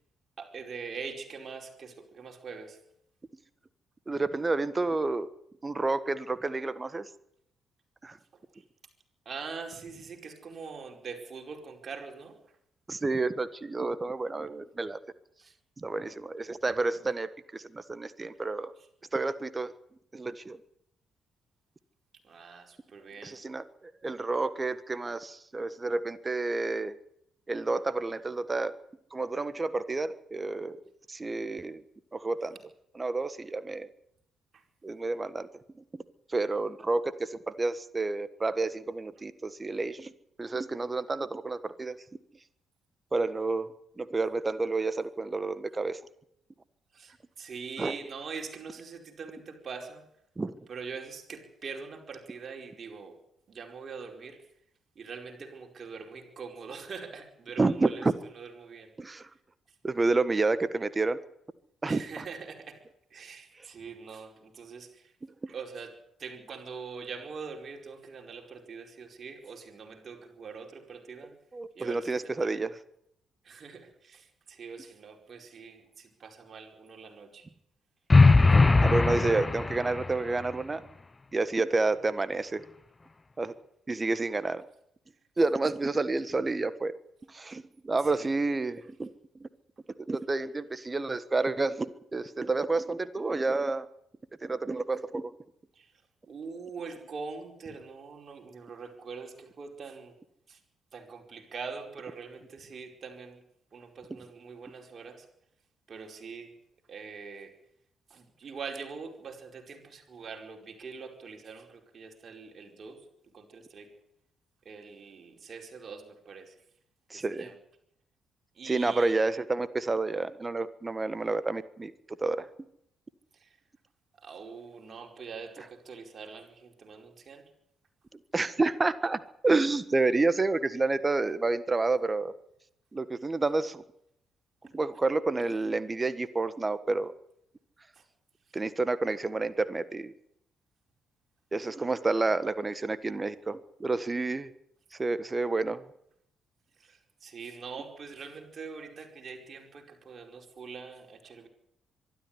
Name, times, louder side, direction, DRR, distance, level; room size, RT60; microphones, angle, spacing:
voice 1, 0.4-2.8 8.3-8.6 9.2-12.4 22.2-23.4 34.5-34.6 46.9-50.0 50.7-53.2 53.5-54.4 54.9-58.0 58.3-58.9 61.8-62.8 63.1-65.1 65.5-71.3 71.7-72.6 73.4-77.5 88.0-88.4 95.7-95.9 96.3-100.1 100.5-100.6 100.9-103.4 103.7-105.3 105.9-106.5 106.9-107.6 108.1-113.0 113.3-113.9 114.6-116.5 117.1-117.5 118.5-119.1 123.3-123.5 124.2-127.4 137.9-138.0 146.8-151.5, right 5 dB, 45° right, 3 dB, 4.9 m, -43 dB
voice 2, 4.1-5.3 5.6-7.0 8.0-8.2 12.9-15.0 15.8-18.7 19.1-19.7 20.1-20.6 23.2-26.9 27.5-28.7 29.1-30.8 31.1-31.8 32.1-32.5 32.9-33.9 34.8-35.5 35.9-36.0 36.3-40.1 40.4-42.0 43.1-43.7 44.0-46.0 47.8-48.0 50.4-50.6 57.6-58.1 59.0-59.3 59.8-61.2 61.8-62.2 71.5-72.7 78.8-80.8 81.3-82.6 83.4-83.5 83.9-84.6 85.4-86.9 87.3-89.1 89.4-89.5 90.1-93.9 94.4-95.3 117.1-117.5 118.6-121.9 122.2-122.5 128.3-132.3 132.9-133.8 134.7-137.1 138.5-140.1 141.5-144.5 144.9-145.8, right 3 dB, 25° right, 14 dB, 1.5 m, -29 dB
sound 1, 78.1-80.1, left 3 dB, 25° left, 1.0 m, -20 dB
23.5 x 12.5 x 9.9 m, 0.76 s
figure-of-eight pair, 45°, 0 cm